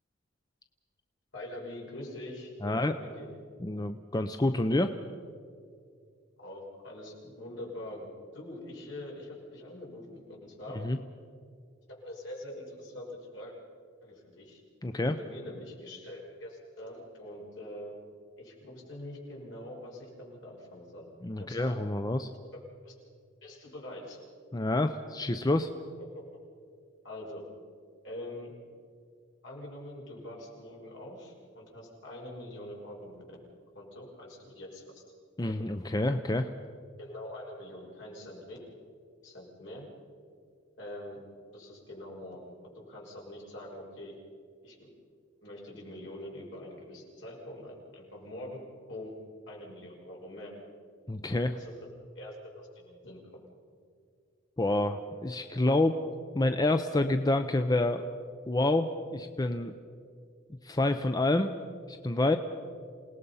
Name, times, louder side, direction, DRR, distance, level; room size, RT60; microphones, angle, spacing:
voice 1, 1.3-3.3 6.4-8.1 8.3-10.8 12.0-13.6 14.0-14.6 15.0-18.0 18.4-21.1 21.4-21.8 22.5-23.0 23.4-24.2 26.0-26.2 27.0-27.4 28.0-28.5 29.4-33.2 33.7-35.0 37.0-38.6 39.2-39.9 40.8-41.2 41.5-44.1 44.6-44.9 45.4-48.6 48.9-49.1 49.5-50.5 51.5-51.7 52.1-53.4, left 1 dB, 65° left, -2 dB, 5.7 m, -44 dB
voice 2, 2.6-2.9 3.6-5.0 10.8-11.0 14.8-15.2 21.2-22.3 24.5-25.7 35.4-36.5 51.1-51.6 54.6-56.0 56.3-58.1 58.5-59.7 60.6-61.5 61.9-62.4, left 2 dB, 20° left, 8 dB, 0.6 m, -28 dB
28.0 x 18.5 x 5.5 m, 2.3 s
head